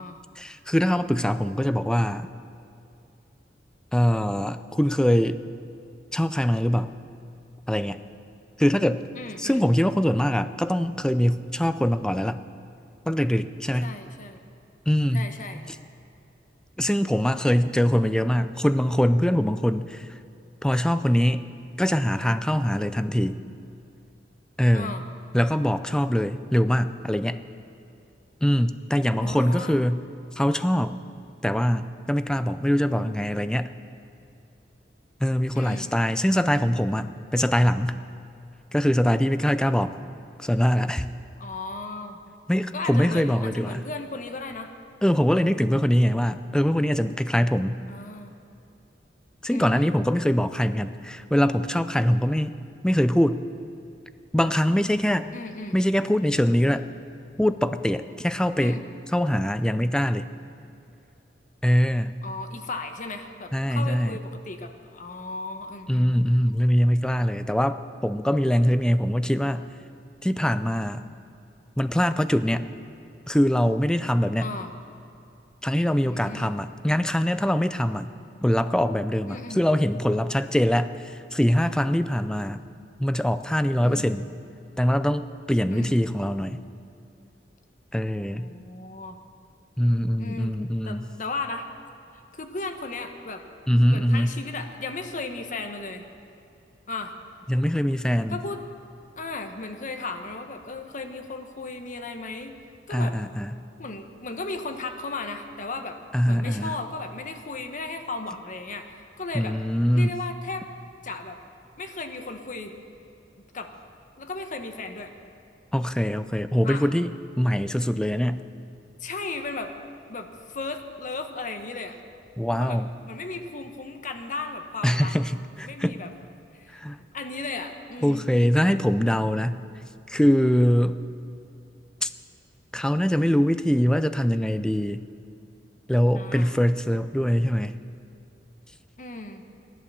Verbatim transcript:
คือถ้าเขามาปรึกษาผมก็จะบอกว่าเอ่อคุณเคยชอบใครมาหรือเปล่าอะไรเงี้ยคือถ้าเกิดอืมซึ่งผมคิดว่าคนส่วนมากอ่ะก็ต้องเคยมีชอบคนมาก่อนแล้วล่ะตั้งแต่เด็กๆใช่ไหมใช่ใช่อืม ใช่ใช่ซึ่งผมอะเคยเจอคนมาเยอะมากคนบางคนเพื่อนผมบางคนพอชอบคนนี้ก็จะหาทางเข้าหาเลยทันทีเอออ๋อแล้วก็บอกชอบเลยเร็วมากอะไรเงี้ยอืมแต่อย่างบางอ๋อคนก็คือเขาชอบแต่ว่าก็ไม่กล้าบอกไม่รู้จะบอกยังไงอะไรเงี้ยเออมีคนหลายอืมสไตล์ซึ่งสไตล์ของผมอะเป็นสไตล์หลังก็คือสไตล์ที่ไม่กล้ากล้าบอกส่วนมากอะ อ๋อ ไม่ก็อาผมไม่เคยจจะเหมือนบอกเลยดีกว่าอาจจะเหมือนเพื่อนคนนี้ก็ได้นะเออผมก็เลยนึกถึงเพื่อนคนนี้ไงว่าเออเพื่อนคนนี้อาจจะคล้ายๆผม อ่าซึ่งก่อนหน้าอืมนี้ผมก็ไม่เคยบอกใครเหมือนกันเวลาผมชอบใครผมก็ไม่ไม่เคยพูดบางครั้งไม่ใช่แค่อืมอืมไม่ใช่แค่พูดในเชิงนี้ด้วยพูดปกติอะแค่เข้าไปอืมเข้าหายังไม่กล้าเลยเอออ๋ออีกฝ่ายใช่ไหมแบบใช่ใช่เข้าไปคุยปกติกับอ๋ออืมอืมอืมอืมเรื่องนี้ยังไม่กล้าเลยแต่ว่าผมก็มีแรงฮึดไงผมก็คิดว่าที่ผ่านมามันพลาดเพราะจุดเนี้ยคือเราไม่ได้ทำแบบเนี้ยอ่าทั้งที่เรามีโอกาสอืมทำอ่ะงานครั้งเนี้ยถ้าเราไม่ทำอ่ะผลลัพธ์ก็ออกแบบเดิมอ่ะอืมอืมคือเราเห็นผลลัพธ์ชัดเจนแล้วสี่ห้าครั้งที่ผ่านมามันจะออกท่านี้ร้อยเปอร์เซ็นต์แต่ว่าเราต้องเปลี่ยนอืมวิธีของเราหน่อยเอออ๋ออืมอืมอืมอืมอืมแต่แต่ว่านะคือเพื่อนคนเนี้ยแบบอืมอืเหมือนทั้งมชีวิตอะยังไม่เคยมีแฟนมาเลยอ่ะ ยังไม่เคยมีแฟนก็พูดอ่าเหมือนเคยถามนะว่าแบบเออเคยมีคนคุยมีอะไรไหมก็อ่าแบบอ่าอ่าเหมือนเหมือนก็มีคนทักเข้ามานะแต่ว่าแบบอ่าเหมือนไม่ชอบอ่าก็แบบไม่ได้คุยไม่ได้ให้ความหวังอะไรอย่างเงี้ยก็เลยอืแบบเรียกได้ว่ามแทบจะแบบไม่เคยมีคนคุยกับแล้วก็ไม่เคยมีแฟนด้วยโอเคโอเคโหเป็อ่ะนคนที่ใหม่สุดๆเลยอะเนี่ยใช่เป็นแบบแบบ first love อะไรอย่างนี้เลยอะว้าว แบบมันไม่มีภูมิคุ้มกันด้านแบบความรักไม่มีแบบอันนี้เลยอ่ะอืมโอเคถ้าให้ผมเดานะคือเขาน่าจะไม่รู้วิธีว่าจะทำยังไงดีแล้วอ่เป็น า first serve ด้วยใช่ไหมอืม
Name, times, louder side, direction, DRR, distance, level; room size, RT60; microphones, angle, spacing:
voice 1, 0.4-2.3 3.9-5.4 6.1-7.0 7.7-8.0 8.6-9.0 9.4-12.4 13.1-13.9 14.9-15.3 16.8-20.1 20.6-21.4 21.8-23.4 24.6-24.9 25.3-27.4 28.4-30.0 30.4-31.0 31.4-33.7 35.2-38.0 38.7-39.9 40.4-41.1 42.5-43.8 45.0-47.8 49.4-52.5 52.8-53.4 54.3-55.3 55.7-56.9 57.4-58.8 59.1-60.3 61.6-62.2 63.5-64.2 65.9-69.7 70.2-71.0 71.8-72.7 73.3-74.5 75.6-78.1 78.4-80.9 81.3-82.6 83.0-84.3 84.8-86.6 87.9-88.5 89.8-91.1 93.7-94.4 97.5-98.4 102.9-103.6 106.1-106.8 109.3-110.1 115.7-118.4 122.4-122.9 124.8-126.0 126.7-127.0 128.0-129.6 130.1-131.0 132.0-132.1 132.7-135.0 135.9-137.8, equal, 5° left, 11 dB, 0.4 m, -23 dB
voice 2, 9.2-9.7 13.8-14.4 15.1-15.6 24.7-25.0 29.2-29.8 35.5-35.9 41.4-42.2 42.7-44.7 47.9-48.3 49.5-49.9 55.3-55.8 58.6-58.8 62.2-66.1 74.4-74.7 76.0-76.5 79.3-79.6 83.8-84.3 85.7-86.0 88.2-89.2 90.2-90.5 90.8-91.7 92.3-93.4 93.9-96.0 96.9-97.1 98.3-98.6 99.2-102.5 102.9-103.2 103.8-106.0 106.3-108.9 109.2-109.6 109.9-110.6 111.0-111.4 111.8-112.7 113.5-113.7 114.2-115.1 116.6-116.9 119.0-119.7 120.1-122.0 122.5-122.8 123.0-125.1 125.6-126.1 126.5-126.8 127.1-128.2 136.1-136.5 139.0-139.4, left 3 dB, 45° left, 6 dB, 1.0 m, -35 dB
14.5 x 11.0 x 6.9 m, 2.6 s
head